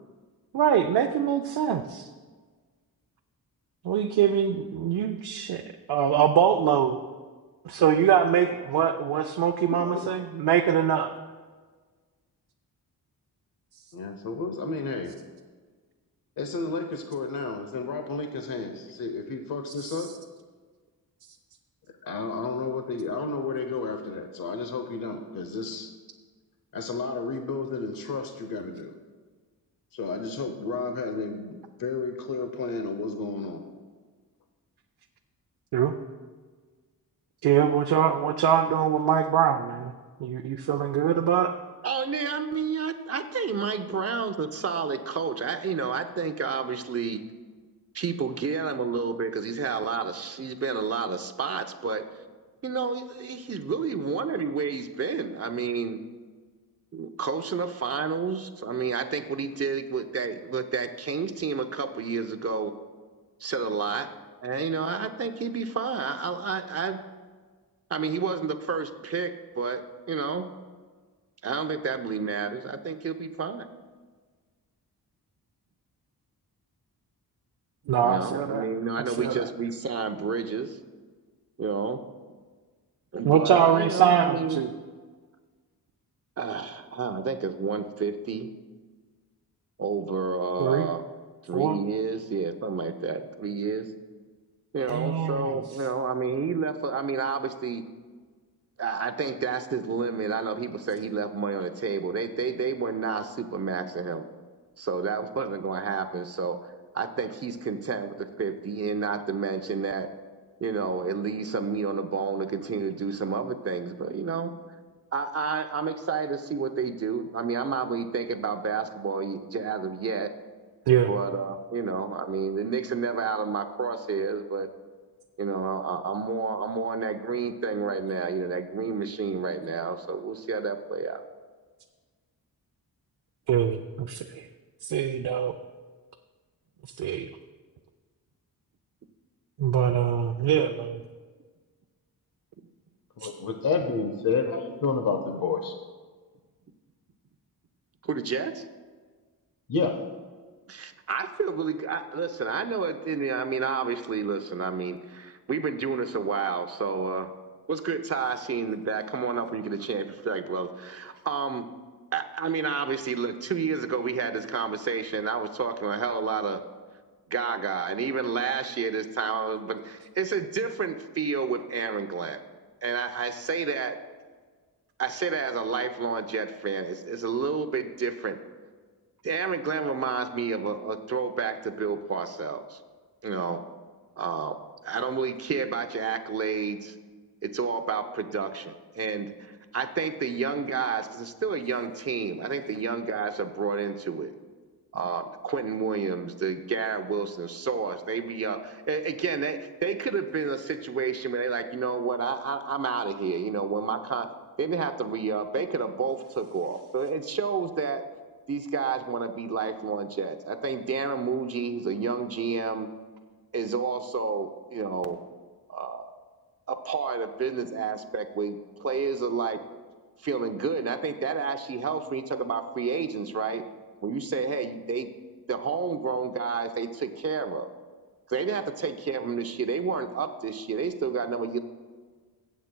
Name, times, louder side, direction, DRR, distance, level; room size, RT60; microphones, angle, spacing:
voice 1, 0.5-2.1 3.8-5.6 5.9-7.0 7.6-11.1 35.7-35.9 37.4-39.9 40.2-41.5 77.9-78.6 79.1-79.5 83.2-84.7 90.6-90.9 91.5-91.8 94.9-95.5 120.9-121.1 133.5-134.5 134.8-135.5 137.0-137.3 139.6-141.0, right 9 dB, 90° right, 5 dB, 0.6 m, -23 dB
voice 2, 9.7-10.1 13.9-15.1 16.4-20.1 22.0-25.9 26.7-28.9 29.9-33.6 143.2-145.8 149.7-150.0, left 4 dB, 60° left, 6 dB, 0.8 m, -31 dB
voice 3, 41.8-47.2 47.9-52.1 52.6-56.0 56.9-62.7 63.4-64.1 64.4-67.0 67.9-69.8 70.1-70.5 71.4-73.7 78.0-80.8 81.6-82.0 83.1-84.6 86.4-88.6 89.8-91.0 91.4-93.9 94.7-97.8 98.8-104.3 104.8-110.1 110.6-114.5 115.1-120.3 121.1-124.7 125.4-131.2 148.0-148.6 150.7-157.3 157.7-161.7 162.1-166.6 167.3-172.4 172.8-174.0 175.0-178.4 179.2-182.8 183.2-183.6 184.2-184.6 184.8-186.9 187.4-194.3 194.9-204.3 204.6-208.1 208.5-212.9 213.5-215.2 215.7-216.1 216.7-219.6 220.2-223.6 224.0-225.1 225.5-227.7 228.3-231.6, right 5 dB, 40° right, 8 dB, 0.7 m, -30 dB
22.5 x 8.2 x 2.2 m, 1.4 s
wide cardioid pair, 130°, 38 cm